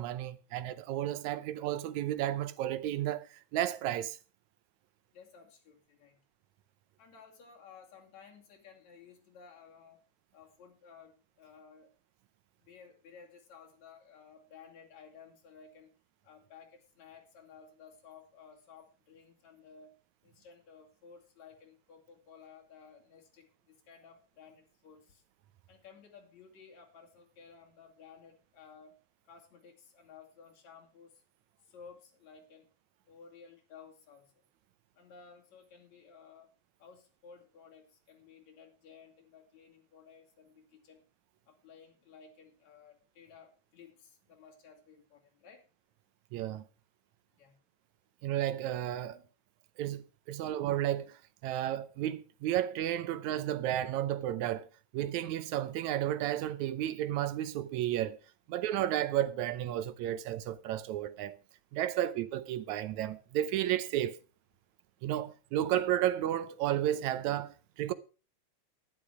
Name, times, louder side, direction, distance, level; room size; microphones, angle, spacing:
voice 1, 0.0-4.2 46.3-46.6 48.2-49.2 49.8-54.7 54.9-58.2 58.5-61.4 61.7-64.2 65.0-67.9, right 12 dB, 80° right, 2.1 m, -32 dB
voice 2, 5.1-6.2 7.0-10.0 10.3-11.9 12.6-15.9 16.2-25.2 25.7-29.0 29.3-31.2 31.6-32.7 33.1-34.4 34.9-36.5 36.8-41.1 41.5-45.6 47.3-47.6 49.1-49.2 61.9-62.0, left 6 dB, 70° left, 4.0 m, -56 dB
11.5 x 10.5 x 4.8 m
omnidirectional pair, 3.4 m